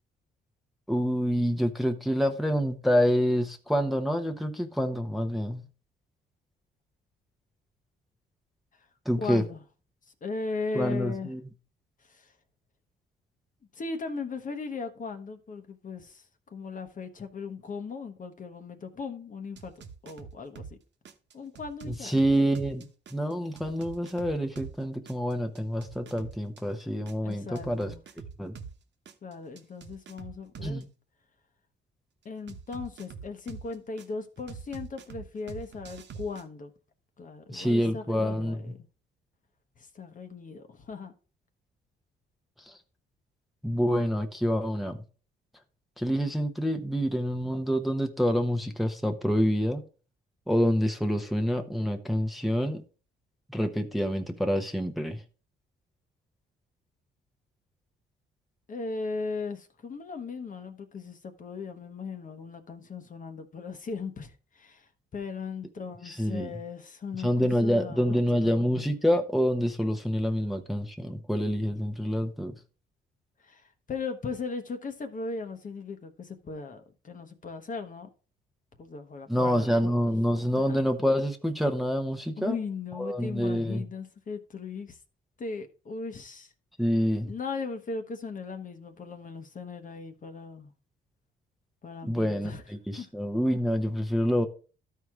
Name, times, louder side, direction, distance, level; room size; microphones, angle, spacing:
voice 1, 0.9-5.6 9.1-9.4 10.7-11.4 21.8-27.9 28.4-28.6 30.6-30.9 37.5-38.7 42.7-42.8 43.6-45.0 46.0-49.8 50.5-52.8 53.5-55.2 66.1-66.5 67.2-72.6 79.3-82.6 83.0-83.8 86.8-87.3 92.0-94.5, equal, ahead, 1.0 m, -27 dB
voice 2, 9.2-9.6 10.2-11.3 12.1-12.3 13.7-16.2 16.5-19.7 20.0-20.8 21.3-22.6 27.2-28.0 29.2-30.8 32.2-36.7 37.2-38.8 39.8-41.1 58.7-68.9 73.4-78.1 78.8-80.0 80.7-80.8 82.4-85.0 85.4-86.5 87.3-90.7 91.8-92.6 93.0-93.1, left 4 dB, 40° left, 1.1 m, -38 dB
sound 1, 19.6-20.7 21.0-24.8 25.1-28.7 29.1-30.8 32.5-34.1 34.5-36.4, right 6 dB, 60° right, 1.1 m, -44 dB
12.5 x 4.8 x 3.7 m
cardioid pair, 90°, 20 cm